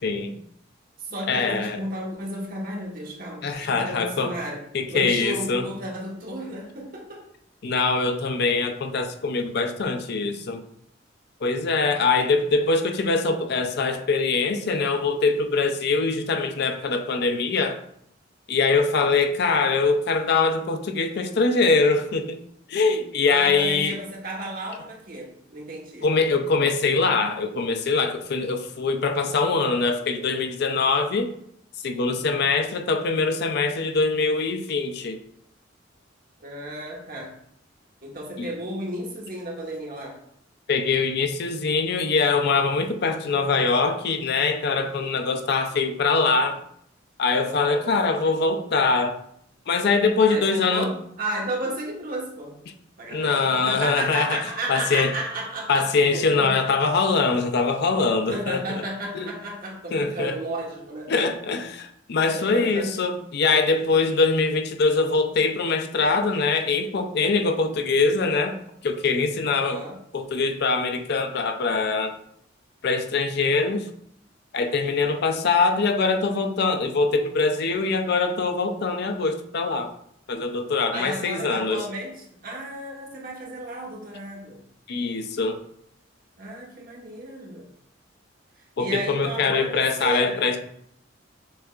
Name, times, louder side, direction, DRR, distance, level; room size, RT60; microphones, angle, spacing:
voice 1, 0.0-0.3 1.3-1.8 3.4-4.3 4.7-5.7 7.6-10.6 11.4-17.8 18.5-22.4 22.7-24.0 26.0-31.3 31.8-35.2 38.4-38.5 40.7-46.6 47.2-49.2 49.7-50.9 53.1-55.1 55.7-58.8 59.1-59.3 59.9-60.4 61.1-68.6 68.8-69.8 70.1-72.1 72.8-73.9 74.5-79.9 80.3-81.8 84.9-85.6 88.8-90.6, left 4 dB, 60° left, 7 dB, 0.5 m, -23 dB
voice 2, 1.0-4.6 4.9-7.2 23.3-26.1 36.4-37.3 38.0-40.2 47.4-47.9 50.3-52.5 53.0-56.5 58.3-61.1 62.3-62.9 69.5-70.0 80.9-84.6 86.4-87.6 88.8-90.4, right 1 dB, 50° right, -2 dB, 1.3 m, -33 dB
6.3 x 3.3 x 2.4 m, 0.70 s
head